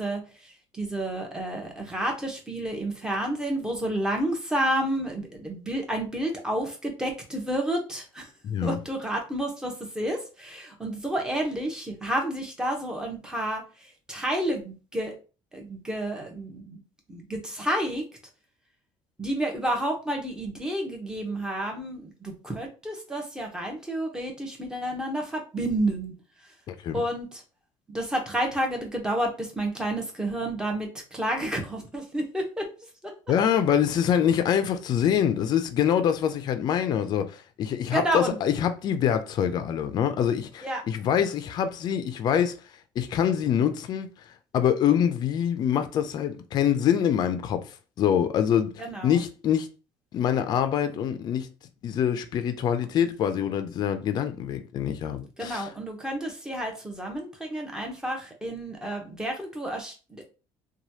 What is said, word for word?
diese, diese äh, Ratespiele im Fernsehen, wo so langsam ein Bild aufgedeckt wird ja. und du raten musst, was es ist. Und so ähnlich haben sich da so ein paar Teile ge, ge, gezeigt, die mir überhaupt mal die Idee gegeben haben, du könntest das ja rein theoretisch miteinander verbinden. Okay. Und das hat drei Tage gedauert, bis mein kleines Gehirn damit klargekommen ist. Ja, weil es ist halt nicht einfach zu sehen. Das ist genau das, was ich halt meine. Also ich, ich habe genau. das, ich habe die Werkzeuge alle. Ne? Also ich, ja. ich weiß, ich habe sie, ich weiß, ich kann sie nutzen, aber irgendwie macht das halt keinen Sinn in meinem Kopf. So, also genau. nicht, nicht meine Arbeit und nicht diese Spiritualität quasi oder dieser Gedankenweg, den ich habe. Genau, und du könntest sie halt zusammenbringen, einfach in, äh, während du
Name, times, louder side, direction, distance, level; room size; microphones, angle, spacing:
voice 1, 0.0-8.3 8.6-15.1 15.5-16.8 17.1-18.0 19.2-26.1 26.9-27.4 27.9-32.7 33.0-33.1 37.9-38.4 40.6-40.8 48.8-49.2 55.4-60.2, right 1 dB, 5° right, 0.9 m, -30 dB
voice 2, 8.4-8.8 26.7-27.0 33.3-42.6 43.0-44.1 44.5-49.7 50.1-51.5 51.8-55.7, left 9 dB, 45° left, 0.4 m, -25 dB
3.0 x 2.3 x 2.7 m
cardioid pair, 125°, 9 cm